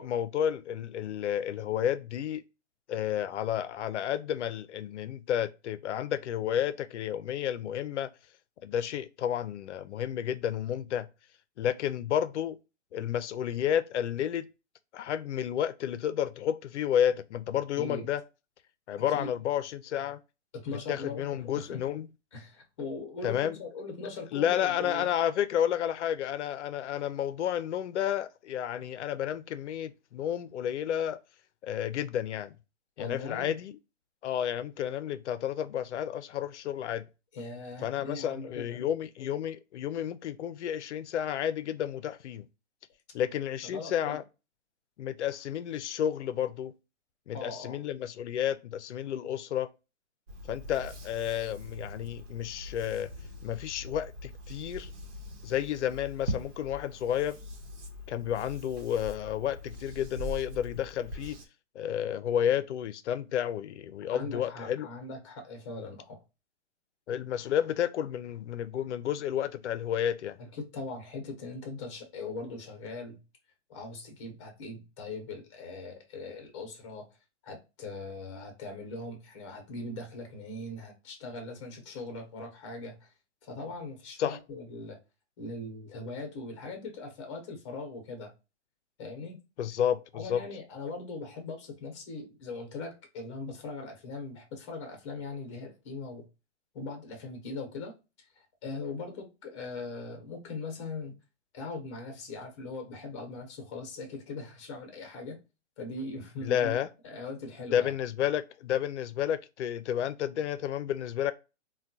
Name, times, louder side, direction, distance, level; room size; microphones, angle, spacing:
voice 1, 0.0-2.4 2.9-8.1 8.6-11.1 11.6-12.6 12.9-14.5 14.9-18.2 18.9-20.2 20.9-22.1 23.2-23.6 24.3-31.2 31.6-32.6 33.0-33.8 34.2-37.0 37.8-42.5 43.1-44.2 45.0-46.7 47.3-49.7 50.5-53.1 53.4-54.9 55.4-57.4 58.1-61.4 61.8-64.9 67.1-70.4 84.2-84.4 89.6-90.4 106.4-106.9 107.7-111.3, left 10 dB, 75° left, 0.5 m, -31 dB
voice 2, 20.5-21.8 22.3-25.1 33.0-33.5 37.3-38.8 43.6-44.2 47.3-47.8 64.1-66.2 70.4-73.2 73.7-77.1 77.4-83.1 83.4-85.0 85.4-88.3 89.0-89.4 90.1-96.2 96.7-101.1 101.5-105.4 105.8-106.8 107.0-107.9, left 3 dB, 25° left, 0.7 m, -40 dB
sound 1, 50.3-61.4, equal, 75° right, 1.0 m, -42 dB
3.4 x 2.2 x 2.6 m
hypercardioid pair, 160°, 36 cm